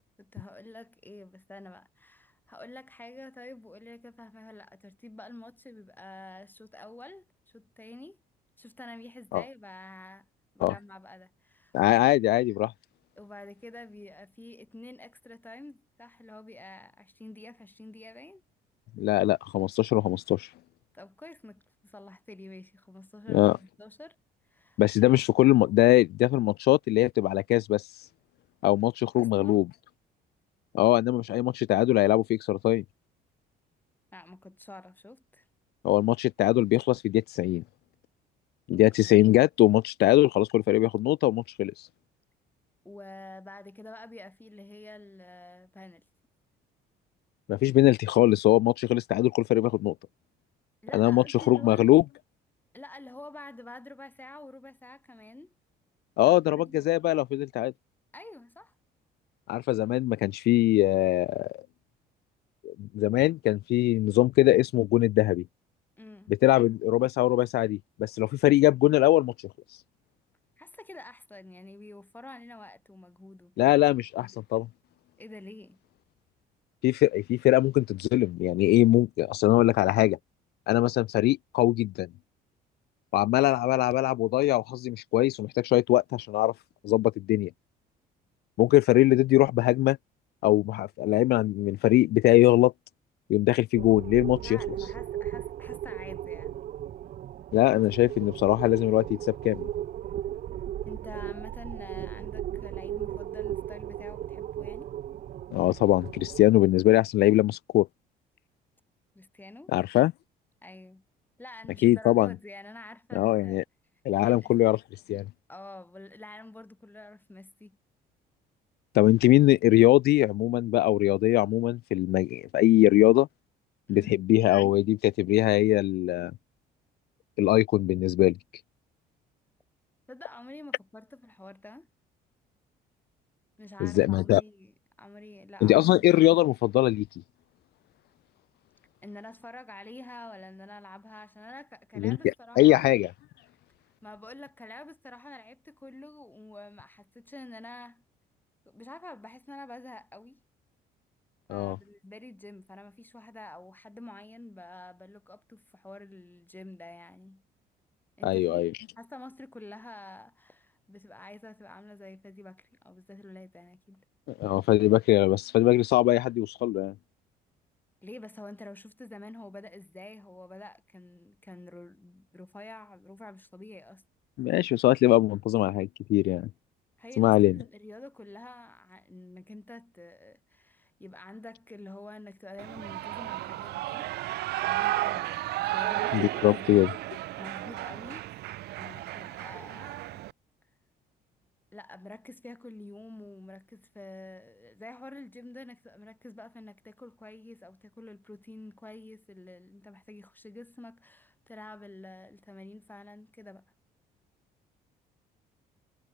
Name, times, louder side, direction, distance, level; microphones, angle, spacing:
voice 1, 0.2-7.3 7.5-8.2 8.6-10.3 10.5-12.0 13.2-18.4 20.9-24.2 24.5-24.8 29.2-29.6 34.1-35.4 38.7-39.2 42.8-46.0 50.8-52.1 52.7-55.5 56.2-56.9 58.1-58.7 66.0-66.3 70.6-73.8 75.2-75.8 94.4-96.7 100.9-104.9 109.1-109.7 110.6-111.0 111.4-113.6 114.1-114.5 115.5-117.8 123.9-124.2 130.1-131.9 133.6-134.7 135.0-135.9 139.0-143.0 144.0-148.0 148.7-150.4 151.5-157.4 158.2-158.7 159.0-164.0 168.0-174.0 177.0-184.1 184.6-187.0 187.4-188.3 188.8-190.2 191.7-203.7, left 2 dB, 10° left, 5.7 m, -48 dB
voice 2, 11.7-12.7 19.0-20.5 23.3-23.6 24.8-27.9 28.6-29.7 30.7-32.8 35.8-37.6 38.7-41.9 47.5-49.9 50.9-52.0 56.2-57.7 59.5-61.5 62.6-65.4 66.4-69.3 73.6-74.7 76.8-80.2 80.7-82.1 83.1-86.5 86.8-87.5 88.6-90.0 90.4-92.7 93.3-94.6 97.5-99.7 105.5-107.9 109.7-110.1 111.8-112.3 113.1-113.6 114.0-114.8 115.1-115.2 118.9-123.3 123.9-126.3 127.4-128.4 133.8-134.4 135.6-137.1 142.0-143.1 151.5-151.8 158.2-158.7 164.4-166.9 174.4-176.5 177.2-177.6 186.1-186.9, left 16 dB, 70° left, 0.9 m, -22 dB
sound 1, 93.8-106.5, right 11 dB, 55° right, 1.4 m, -36 dB
Shout / Cheering, 182.6-190.3, right 17 dB, 75° right, 0.9 m, -33 dB
cardioid pair, 110°, 17 cm